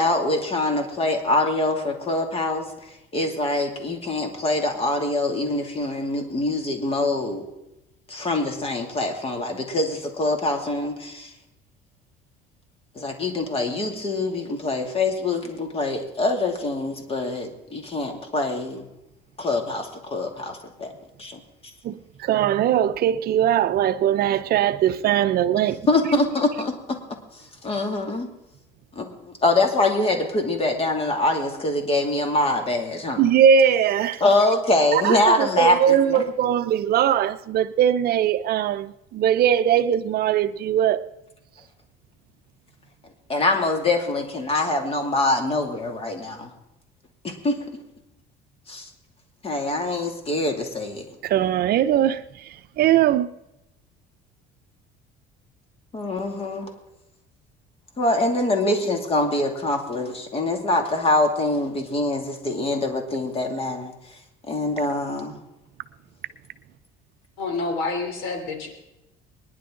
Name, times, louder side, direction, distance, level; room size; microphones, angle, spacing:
voice 1, 0.0-2.7 3.1-7.4 8.1-11.3 13.0-18.9 19.4-20.9 21.2-21.4 25.9-27.0 27.6-28.3 29.0-33.2 34.2-36.2 43.3-46.5 47.2-47.6 48.7-48.8 49.4-51.0 55.9-56.7 58.0-63.9 64.5-65.4, left 2 dB, 30° left, 2.6 m, -24 dB
voice 2, 21.8-26.2 33.2-34.2 34.9-41.0 51.2-53.3, right 9 dB, 50° right, 0.6 m, -20 dB
voice 3, 67.4-68.7, left 3 dB, 75° left, 3.3 m, -28 dB
24.0 x 10.5 x 3.8 m
cardioid pair, 115°, 20 cm